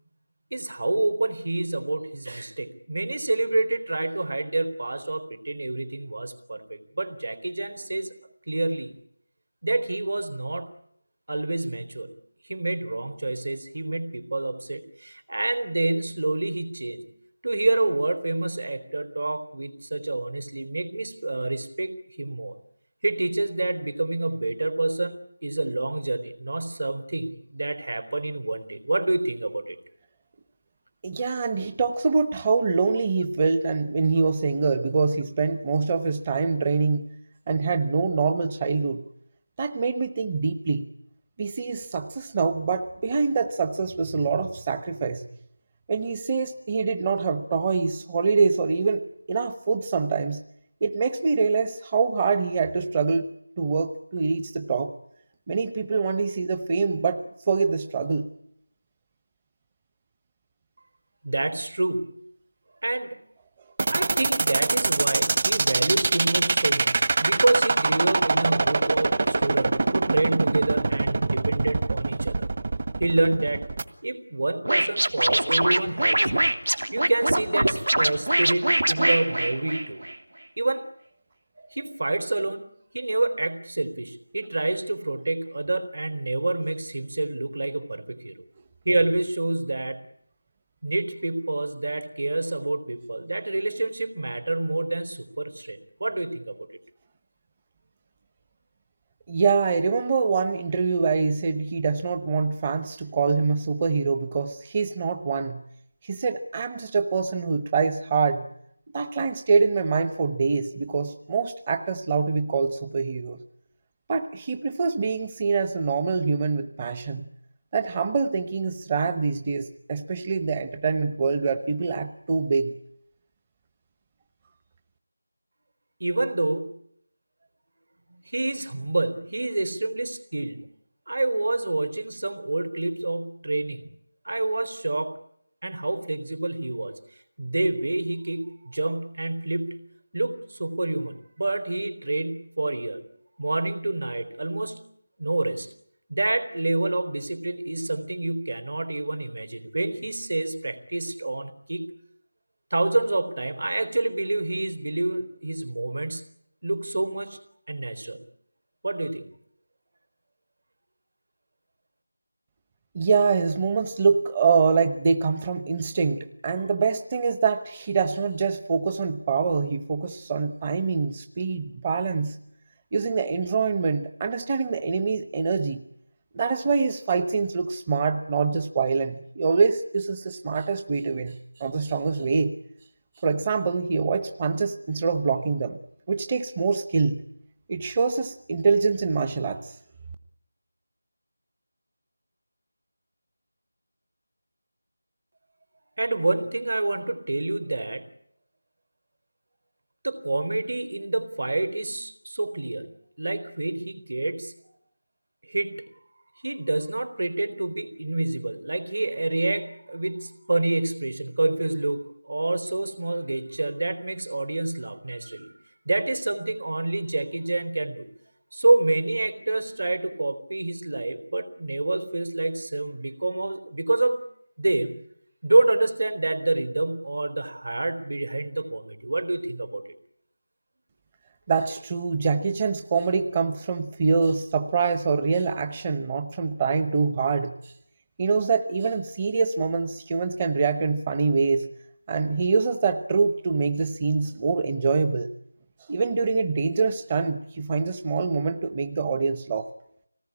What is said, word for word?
is how open he is about his mistake. Many celebrities try to hide their past or pretend everything was perfect, but Jackie Chan says clearly that he was not always mature. He made wrong choices, he made people upset, and then slowly he changed. To hear a world famous actor talk with such honestly make me uh, respect him more. He teaches that becoming a better person is a long journey, not something that happen in one day. What do you think about it? Yeah, and he talks about how lonely he felt and when he was younger because he spent most of his time training and had no normal childhood. That made me think deeply. We see his success now, but behind that success was a lot of sacrifice. When he says he did not have toys, holidays, or even enough food sometimes, it makes me realize how hard he had to struggle to work to reach the top. Many people only see the fame but forget the struggle. That's true. And I think that is why he values teamwork so much. Because he grew up in a group of students who trained together and depended on each other. He learned that if one person falls, everyone helps. You can see that uh, spirit in the movie too. Even he fights alone. He never acts selfish. He tries to protect other and never makes himself look like a perfect hero. He always shows that need people that cares about people. That relationship matter more than super strength. What do you think about it? Yeah, I remember one interview where he said he does not want fans to call him a superhero because he's not one. He said, I'm just a person who tries hard. That line stayed in my mind for days because most actors love to be called superheroes. But he prefers being seen as a normal human with passion. That humble thinking is rare these days, especially in the entertainment world where people act too big. Even though he is humble, he is extremely skilled. I was watching some old clips of training. I was shocked and how flexible he was. The way he kicked, jumped, and flipped looked superhuman. But he trained for years, morning to night, almost no rest. That level of discipline is something you cannot even imagine. When he says practiced on kick thousands of times, I actually believe he is believe his movements look so much and natural. What do you think? Yeah, his movements look uh, like they come from instinct. And the best thing is that he does not just focus on power, he focuses on timing, speed, balance, using the environment, understanding the enemy's energy. That is why his fight scenes look smart, not just violent. He always uses the smartest way to win, not the strongest way. For example, he avoids punches instead of blocking them, which takes more skill. It shows his intelligence in martial arts. And one thing I want to tell you that the comedy in the fight is so clear. Like when he gets hit, he does not pretend to be invisible. Like he react with funny expression, confused look, or so small gesture that makes audience laugh naturally. That is something only Jackie Chan can do. So many actors try to copy his life, but never feels like some become of, because of them don't understand that the rhythm or the heart behind the comedy. What do you think about it? That's true. Jackie Chan's comedy comes from fear, surprise, or real action, not from trying too hard. He knows that even in serious moments, humans can react in funny ways, and he uses that truth to make the scenes more enjoyable. Even during a dangerous stunt, he finds a small moment to make the audience laugh.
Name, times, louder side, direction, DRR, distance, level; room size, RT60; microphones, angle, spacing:
voice 1, 0.5-8.1 8.5-9.0 9.6-10.7 11.3-12.1 12.4-17.1 17.4-22.6 23.0-25.2 25.4-29.8 61.2-62.1 62.8-63.2 63.9-72.5 73.0-73.7 74.0-76.3 76.9-80.0 80.6-80.8 81.7-82.7 82.9-88.4 88.8-90.0 90.8-96.7 126.0-126.8 128.1-130.7 131.1-133.9 134.2-135.2 135.6-136.9 137.4-139.8 140.1-143.0 143.4-144.8 145.2-145.7 146.1-151.9 152.7-156.2 156.6-157.4 157.7-158.2 158.8-159.2 196.0-198.1 200.0-202.9 203.2-204.5 205.4-205.8 206.4-215.5 215.9-218.1 218.5-224.2 224.6-225.0 225.4-229.9, right 2 dB, 65° right, 9 dB, 3.9 m, -27 dB
voice 2, 31.0-37.1 37.5-39.0 39.6-40.9 41.4-45.2 45.9-50.4 50.8-53.3 53.6-54.9 55.5-58.3 99.3-105.6 106.0-108.4 108.9-113.4 114.1-117.3 117.7-122.7 162.9-172.4 172.9-175.8 176.3-182.6 183.2-185.8 186.1-187.2 187.7-189.8 231.5-237.7 238.2-241.7 242.1-245.3 245.9-249.7, right 4 dB, 20° right, 9 dB, 0.9 m, -25 dB
sound 1, 63.8-73.8, right 3 dB, 45° right, 1.8 m, -23 dB
Scratching (performance technique), 74.6-80.1, right 1 dB, 90° right, 2.8 m, -23 dB
26.0 x 19.0 x 9.9 m, 0.73 s
figure-of-eight pair, 170°, 0 cm